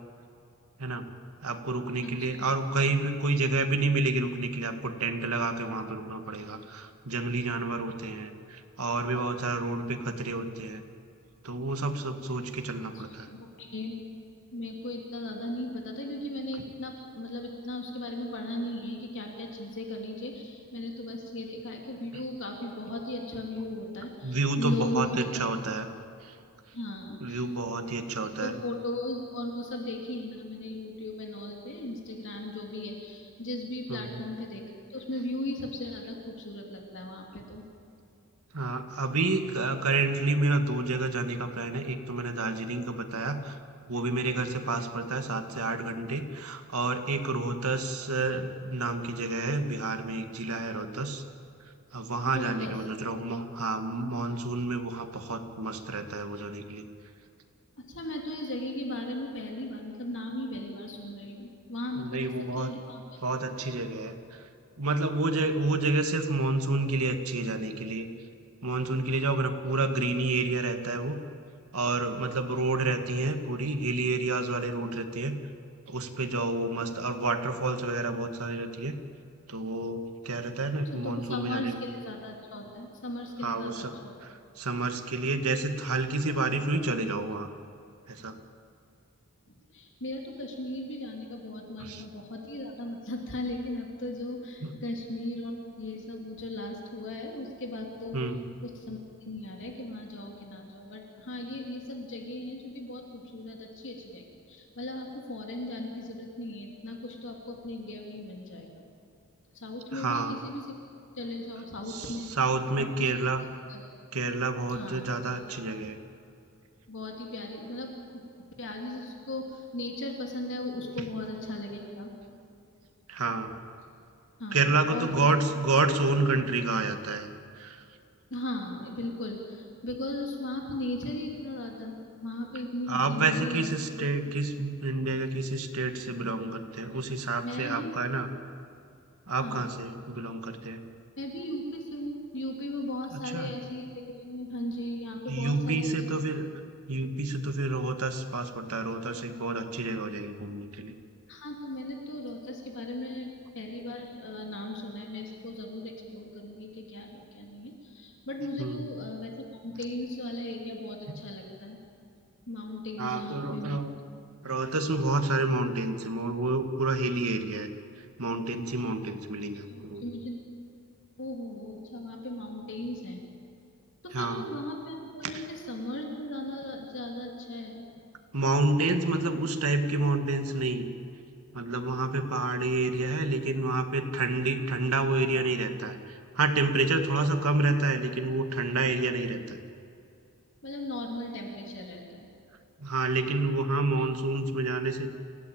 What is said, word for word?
है ना, आपको रुकने के लिए, और कहीं भी कोई जगह भी नहीं मिलेगी रुकने के लिए, आपको टेंट लगा के वहाँ पे रुकना पड़ेगा। जंगली जानवर होते हैं और भी बहुत सारे रोड पे खतरे होते हैं, तो वो सब सब सोच के चलना पड़ता है। ओके, मेरे को इतना ज़्यादा नहीं पता था क्योंकि मैंने इतना मतलब इतना उसके बारे में पढ़ा नहीं है कि क्या क्या चीज़ें करनी चाहिए। मैंने तो बस ये देखा है कि व्यू काफ़ी बहुत ही अच्छा व्यू होता है। व्यू तो बहुत अच्छा होता है, हाँ व्यू बहुत ही अच्छा होता है। फोटोज और वो सब देखी है ना मैंने यूट्यूब एंड ऑल पे, इंस्टाग्राम जो भी है, जिस भी प्लेटफॉर्म पे देखे, तो उसमें व्यू ही सबसे ज़्यादा खूबसूरत लगता है वहाँ पे। तो हाँ, अभी करेंटली मेरा दो जगह जाने का प्लान है। एक तो मैंने दार्जिलिंग का बताया, वो भी मेरे घर से पास पड़ता है, सात से आठ घंटे। और एक रोहतस नाम की जगह है, बिहार में एक ज़िला है रोहतस, वहाँ जाने का मैं सोच रहा हूँ। हाँ, मानसून में वहाँ बहुत मस्त रहता है वो जाने के लिए। अच्छा, मैं तो इस जगह के बारे में पहली बार मतलब नाम ही पहली बार सुन रही हूँ। वहाँ नहीं, वो बहुत बहुत अच्छी जगह है। मतलब वो जगह वो जगह सिर्फ मानसून के लिए अच्छी है जाने के लिए। मानसून के लिए जाओ, अगर पूरा ग्रीनी एरिया रहता है वो, और मतलब रोड रहती हैं पूरी हिली एरियाज़ वाले रोड रहते हैं, उस पे जाओ मस्त, और वाटरफॉल्स वगैरह बहुत सारी रहती है। तो वो क्या रहता है ना मानसून में जाने के लिए ज़्यादा अच्छा होता है, समर्स के लिए। हाँ, वो सब समर्स के लिए, जैसे हल्की सी बारिश हुई चले जाओ वहाँ, ऐसा। मेरा तो कश्मीर भी जाने का बहुत मन था, बहुत ही ज़्यादा मतलब था, लेकिन अब तो जो कश्मीर और ये सब जो लास्ट हुआ है उसके बाद तो कुछ समझ नहीं आ रहा है कि वहाँ जाओ कि ना जाओ। बट हाँ, ये ये सब जगह हैं जो कि बहुत खूबसूरत अच्छी अच्छी जगह, मतलब आपको फॉरेन जाने की ज़रूरत नहीं है, इतना कुछ तो आपको अपने इंडिया में ही मिल जाएगा। साउथ में हाँ, किसी भी चले जाओ, साउथ में साउथ में केरला केरला बहुत हाँ ज़्यादा अच्छी जगह है, बहुत ही प्यारी, मतलब प्यारी, जिसको नेचर पसंद है वो उसको बहुत अच्छा लगेगा। हाँ, हाँ केरला को तो गॉड्स गॉड्स ओन कंट्री कहा जाता है। हाँ बिल्कुल, बिकॉज वहाँ पे नेचर ही इतना ज़्यादा, वहाँ पे इतनी। आप वैसे किस स्टेट किस इंडिया के किस स्टेट से बिलोंग करते हैं, उस हिसाब से आपका है ना, आप हाँ कहाँ से बिलोंग करते हैं? मैं भी यूपी से हूँ। यूपी में बहुत अच्छा, सारे ऐसी, हाँ जी, यहाँ पे बहुत यूपी से तो फिर यूपी से तो फिर रोहतस पास पड़ता है। रोहतस एक बहुत अच्छी जगह हो जाएगी घूमने के लिए। हाँ, तो मैंने तो रोहतस के बारे में पहली बार अ, नाम सुना है, मैं इसको ज़रूर एक्सप्लोर करूँगी कि क्या है क्या नहीं है। बट मुझे हम्म तो अ, वैसे माउंटेन्स वाला एरिया बहुत अच्छा लगता है, माउंटेन्स हाँ, तो वहाँ रो, पे भी। रो, रोहतस में बहुत सारे माउंटेन्स हैं, वो वो पूरा हिली एरिया है, माउंटेन्स ही माउंटेन्स मिलेंगे आपको। तो मुझे ओ हो हो अच्छा, वहाँ पे माउंटेन्स हैं, तो फिर हाँ, वहाँ पे आपको पता है कि समर ज़्यादा ज़्यादा अच्छा है। माउंटेन्स मतलब उस टाइप के माउंटेन्स नहीं, मतलब वहाँ पे पहाड़ी एरिया है, लेकिन वहाँ पे ठंडी ठंडा वो एरिया नहीं रहता है। हाँ, टेम्परेचर थोड़ा सा कम रहता है, लेकिन वो ठंडा एरिया नहीं रहता है। मतलब नॉर्मल टेम्परेचर रहता है। हाँ, लेकिन वहाँ मानसून में जाने से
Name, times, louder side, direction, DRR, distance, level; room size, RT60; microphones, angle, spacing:
voice 1, 1.4-10.8 11.4-13.3 24.2-25.9 26.2-26.4 27.2-28.6 33.9-34.2 38.5-43.6 43.9-51.2 51.9-56.8 62.0-62.7 63.2-64.5 64.8-68.1 68.6-71.2 71.7-75.4 75.9-79.0 79.5-81.8 83.4-83.9 84.2-87.5 88.1-88.3 91.8-92.0 94.6-94.8 98.1-98.4 109.9-110.4 111.9-113.4 114.1-116.0 123.1-123.6 124.5-127.3 127.6-127.8 132.9-138.3 139.3-140.8 143.1-143.5 145.3-146.5 146.9-150.9 158.6-158.9 161.1-161.2 163.0-163.9 164.4-167.7 168.2-170.0 174.1-174.5 175.3-175.4 178.3-180.8 181.5-189.6 192.8-195.1, right 3 dB, 75° right, 6 dB, 2.1 m, -29 dB
voice 2, 2.0-2.5 12.9-14.0 14.5-25.5 26.7-27.4 28.4-34.6 34.9-37.6 52.3-52.8 57.8-63.2 81.0-84.1 89.7-98.2 98.6-108.8 109.5-110.6 111.1-112.3 112.8-113.1 113.7-113.9 114.7-115.6 116.9-122.1 124.4-125.4 128.3-133.7 134.2-134.3 137.4-138.0 139.4-139.7 141.2-146.0 151.3-161.8 162.5-163.8 169.7-170.4 171.2-173.2 174.0-177.9 190.6-192.3, left 1 dB, 60° left, 1 dB, 3.0 m, -37 dB
28.5 x 17.0 x 8.9 m, 2.5 s
head